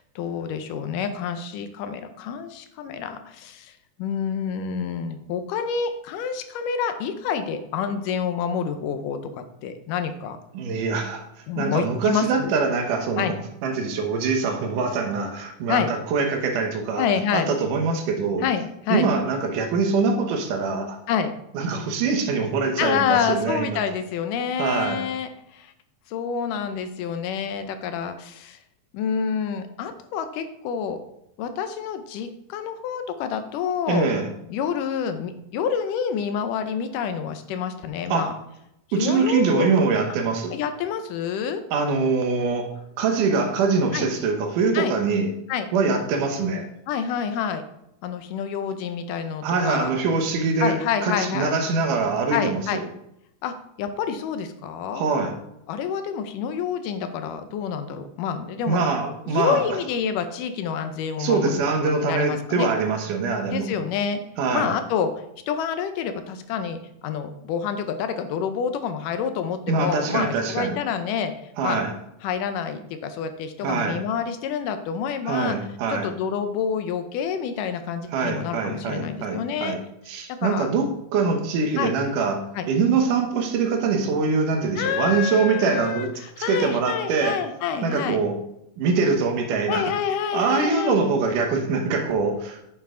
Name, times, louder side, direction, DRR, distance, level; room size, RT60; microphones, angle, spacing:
voice 1, 0.0-3.7 4.0-10.4 11.5-12.6 13.2-13.3 15.7-15.9 17.0-17.5 18.4-19.1 21.1-21.3 22.8-25.7 26.1-28.6 28.9-31.0 31.4-34.0 34.5-38.3 38.9-39.7 40.5-41.6 43.9-44.1 44.7-44.9 45.5-45.7 46.9-47.6 48.0-49.9 50.6-51.5 52.3-52.8 53.4-55.0 55.7-58.8 59.3-62.7 63.5-64.2 64.5-65.1 65.5-71.3 71.6-71.8 72.2-75.6 75.9-79.8 80.3-80.7 81.8-81.9 82.5-82.7 84.8-88.2 89.7-91.0, left 7 dB, 80° left, 9 dB, 2.3 m, -28 dB
voice 2, 10.5-11.2 11.6-13.3 13.6-17.1 17.3-18.5 18.9-21.0 21.5-23.8 24.6-25.1 33.9-34.3 38.1-38.4 38.9-40.6 41.7-42.7 43.0-45.3 45.7-46.7 49.4-52.8 55.0-55.4 58.7-59.6 61.2-63.7 64.4-64.8 69.7-70.8 71.6-71.9 73.6-74.0 75.3-76.1 78.1-79.8 80.1-86.1 86.4-87.4 87.8-88.3 88.8-89.9 90.3-92.6, right 4 dB, 75° right, 4 dB, 2.6 m, -23 dB
9.1 x 7.0 x 3.7 m, 0.81 s
omnidirectional pair, 3.8 m